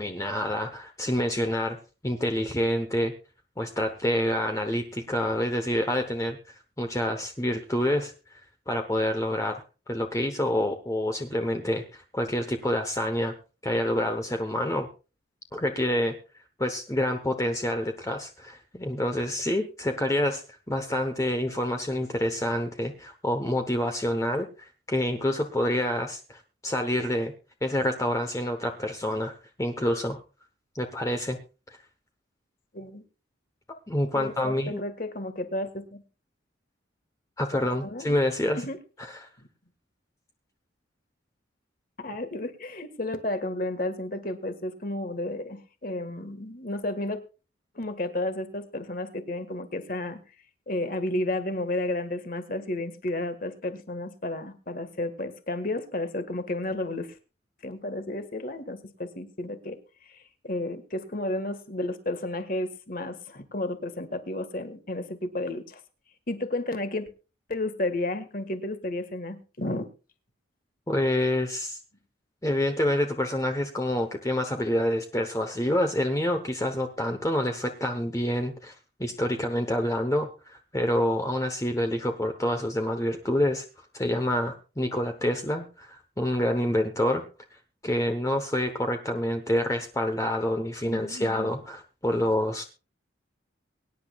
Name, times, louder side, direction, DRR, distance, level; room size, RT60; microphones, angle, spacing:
voice 1, 0.0-1.8 2.0-3.1 3.6-8.4 8.7-13.3 13.6-14.9 15.5-16.1 16.6-27.3 27.6-29.3 29.6-30.2 30.7-31.4 31.7-31.8 33.9-34.8 37.4-38.6 39.1-39.3 70.9-71.8 72.4-83.6 83.9-87.2 87.8-92.6, left 1 dB, 15° left, 5 dB, 0.9 m, -27 dB
voice 2, 34.1-36.0 37.8-38.1 38.5-38.8 42.0-47.2 47.7-50.2 50.7-57.2 57.6-59.8 60.1-65.8 66.3-67.1 67.5-69.9 90.8-91.5, left 1 dB, 45° left, 10 dB, 1.7 m, -32 dB
23.5 x 10.5 x 2.4 m, 0.32 s
head